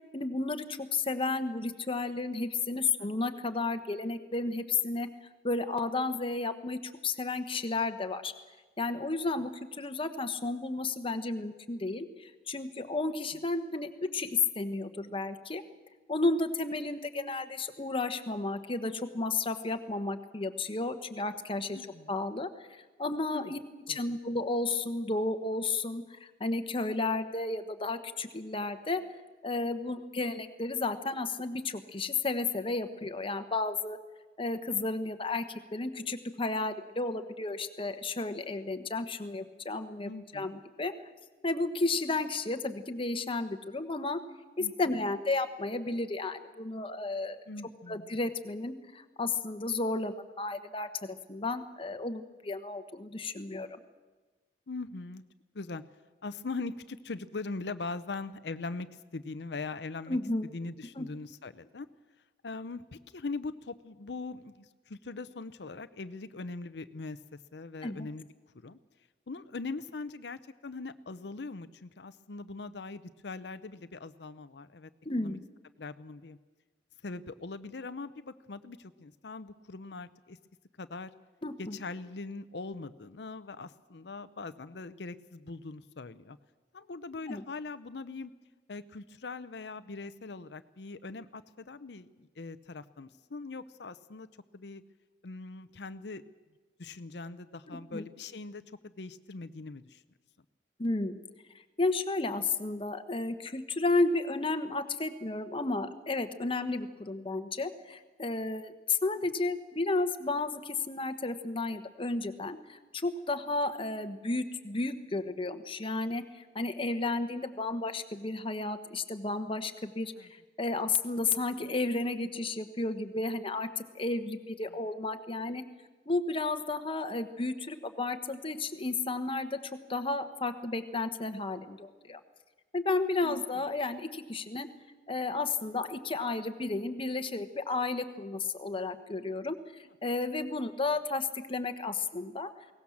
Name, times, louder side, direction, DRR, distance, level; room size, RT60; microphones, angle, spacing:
voice 1, 0.1-5.1 5.4-8.3 8.8-15.6 16.1-29.0 29.4-34.0 34.4-35.4 35.7-40.9 41.4-44.2 44.6-47.4 47.9-53.7 60.1-60.5 61.0-61.1 67.8-68.1 75.0-75.4 81.4-81.8 87.3-87.4 97.9-98.0 100.8-101.2 101.8-125.6 126.1-129.6 129.9-132.2 132.7-134.7 135.1-142.5, left 3 dB, 30° left, 8 dB, 1.2 m, -32 dB
voice 2, 21.7-22.1 23.3-23.5 23.9-24.2 40.0-40.5 44.6-44.7 47.5-48.1 54.7-55.2 55.5-55.8 56.2-60.2 60.5-61.9 62.4-67.2 67.5-68.3 68.6-68.8 69.3-74.9 75.2-75.4 75.8-76.4 77.0-80.4 80.8-81.1 81.6-86.4 86.7-88.3 88.7-94.3 94.5-94.8 95.2-96.2 96.8-100.0 120.2-120.3 133.2-133.4, left 3 dB, 70° left, 12 dB, 0.7 m, -41 dB
22.0 x 18.5 x 7.3 m, 1.3 s
head